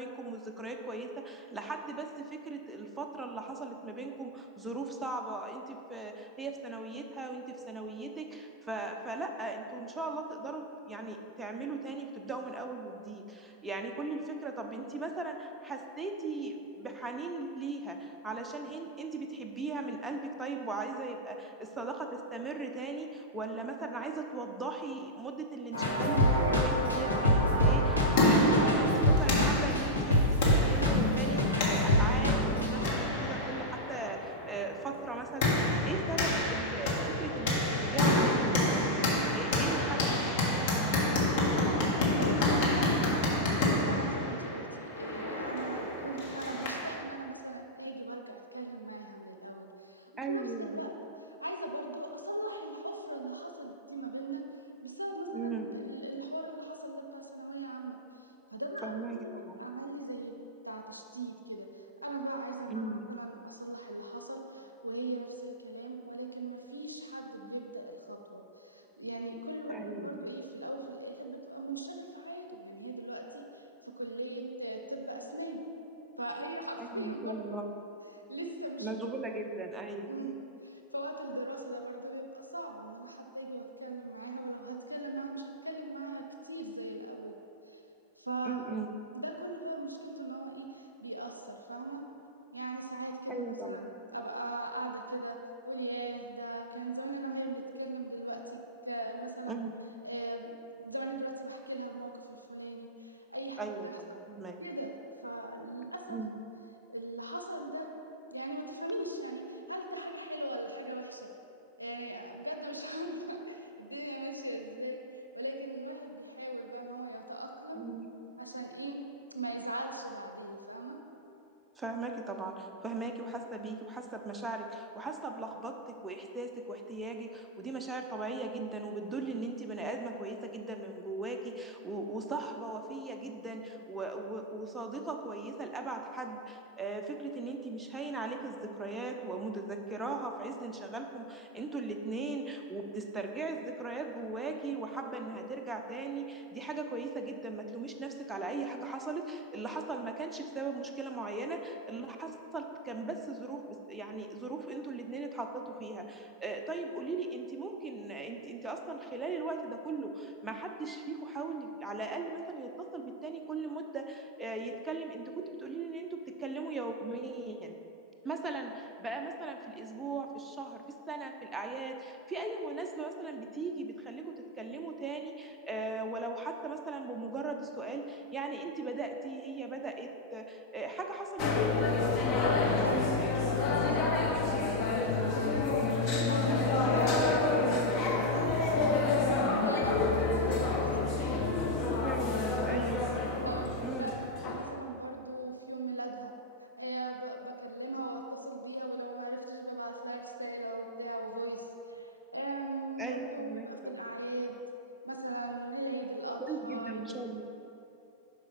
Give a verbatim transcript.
بينكم والذكريات كويسة، لحد بس فكرة الفترة اللي حصلت ما بينكم ظروف صعبة، أنتِ في هي في ثانويتها وأنتِ في ثانويتِك، ف فلأ أنتم إن شاء الله تقدروا يعني تعملوا تاني وتبدأوا من أول وجديد، يعني كل الفكرة طَب أنتِ مثلًا حسيتِ بحنين ليها علشان أن أنتِ بتحبيها من قلبِك طيب وعايزة يبقى الصداقة تستمر تاني، والّا مثلًا عايزة توضّحي مدة الانشغال اللي ما بينكم ديّة كانت إيه، والّا أنتِ مثلًا حابة إن أنتِ تستمروا تاني أفعال مثلًا كده كل حتى آآ فترة مثلًا، إيه سبب ال فكرة إن أنتِ ترجعي تاني للموضوع؟ إيه إيه الحدث؟ محتاجة وقت أتكلم معاها من الأول، وفي نفس أيوه. الوقت عايزة برضه أصلّح الحُفرة اللي حصلت دي ما بيننا، بسبب مثلًا إمم. ال الحوار اللي حصل ده بتاع ثانوية عامة، فده بقى فاهماكِ مثلًا طبعًا. عمل لي زي بتاع تشتيت كده، أنا بقى عايزة من إمم. جوايا أصلّح اللي حصل، وهي نفس الكلام، ولكن ما فيش حد بيبدأ الخطوة، يعني كل واحد أيوه. برضه إيه في الأول وفي الآخر بتبقى مشرفة عليها، يعني هي دلوقتي في كلية طِب أسنان، فهي أيوه ما حرفيًا شاء برضه الله. لسه مش مشغولة جدًا، أيوه. إمم، فوقت الدراسة ده برضه هيبقى صعب إن أنا حد آجي وأتكلم معاها، ولو هاتكلم معاها مش هاتكلم معاها كتير زي الأول، إمم، إمم. فده كله بقى مشكلته إن هو إيه، بيأثّر فاهمة؟ يعني ساعات كده أيوه طبعًا. مثلًا أبقى قاعدة كده وأقول ياه! ده كان زمان أنا وهي بنتكلم ودلوقتي ك مثلًا إمم. آمم، زماني دلوقتي باحكي لها الموقف الفلاني، أي حاجة أيوه طبعًا تحصل فاهماكِ. كده، فللأسف إمم. اللي حصل ده يعني ما تفهميش يعني هل ده حاجة حلوة والّا حاجة وحشة؟ يعني بجد مش عارفة الدنيا ماشية إزاي، ولكن الواحد بيحاول بقى إن هو يتأقلم إمم. عشان إيه، ما يزعلش بعدين فاهمة؟ فاهماكِ طبعًا، فاهماكِ وحاسة بيكِ وحاسة بمشاعرِك وحاسة بلخبطتِك وإحساسِك واحتياجِك، ودي مشاعر طبيعية جدًا وبتدُل إن أنتِ بني آدمة كويسة جدًا من جواكِ و وصاحبة وفيّة جدًا و و وصديقة كويسة لأبعد حد، آآ فكرة إن أنتِ مش هاين عليكِ الذكريات ومتذكراها في عز انشغالكم أنتم الاتنين، وبتسترجعي الذكريات جواكِ وحابة إنها ترجع تاني، دي حاجة كويسة جدًا، ما تلوميش نفسِك على أي حاجة حصلت، اللي حصل ما كانش بسبب مشكلة معينة، اللي حصل كان بس ظروف بس يعني ظروف أنتم الاتنين اتحطيتوا فيها. آآ طيب قولي لي أنتِ ممكن أنتِ أنتِ أصلًا خلال الوقت ده كله ما حدش فيكم حاول على الأقل مثلًا يتصل بالتاني كل مدة آآ يتكلم؟ أنتِ كنتِ بتقولي لي إن أنتم بتتكلموا يوميًا، مثلًا بقى مثلًا في الأسبوع، في الشهر، في السنة، في الأعياد، في أي مناسبة مثلًا بتيجي بتخلّيكم تتكلموا تاني آآ ولو حتى مثلًا بمجرد السؤال، يعني أنتِ بدأتِ، هي بدأت، آآ حاجة حصلت قبل كده مثلًا وبتحبي تفتكريها؟ فعلًا، أيوه. إمم. مثلًا برضه في يوم ميلادها آآ ب باكلمها وأتصل بيها ولو ما عرفتش بابعت لها رسالة وبتاع وvoice آمم أيوه برضه فاهماكِ في طبعًا. الأعياد مثلًا عيد كويس الأضحى جدًا ما شاء الله.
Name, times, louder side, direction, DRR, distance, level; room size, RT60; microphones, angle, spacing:
voice 1, 0.0-31.6 31.8-39.0 39.3-41.4 50.2-50.8 55.3-55.9 58.8-59.6 62.7-63.0 69.7-70.3 76.8-77.8 78.8-80.3 88.4-88.9 93.3-93.9 99.5-99.7 103.6-104.6 106.1-106.3 117.7-118.1 121.8-167.8 168.2-181.9 192.0-193.2 193.8-194.2 203.0-203.7 204.0-204.1 206.4-207.4, right 3 dB, 10° right, 3 dB, 0.6 m, -38 dB
sound 1, 25.7-32.9, left 1 dB, 85° left, 0.9 m, -26 dB
sound 2, 27.8-47.0, left 1 dB, 55° left, 1.3 m, -29 dB
voice 2, 41.9-54.4 54.8-60.3 60.6-75.6 76.2-77.6 78.1-78.9 80.1-87.4 87.7-87.8 88.2-88.8 89.1-92.0 92.5-95.4 95.6-99.6 100.0-104.0 104.6-104.9 105.2-106.2 106.9-107.9 108.3-111.3 111.8-117.8 118.4-119.0 119.3-121.0 182.5-185.8 186.3-192.1 192.7-192.8 193.4-194.2 194.5-196.3 196.6-204.6 205.0-207.4, right 2 dB, 90° right, 5 dB, 0.5 m, -39 dB
sound 3, 181.4-194.7, left 3 dB, 35° left, 0.8 m, -28 dB
5.6 x 4.7 x 5.3 m, 2.8 s
figure-of-eight pair, 90°, 0 cm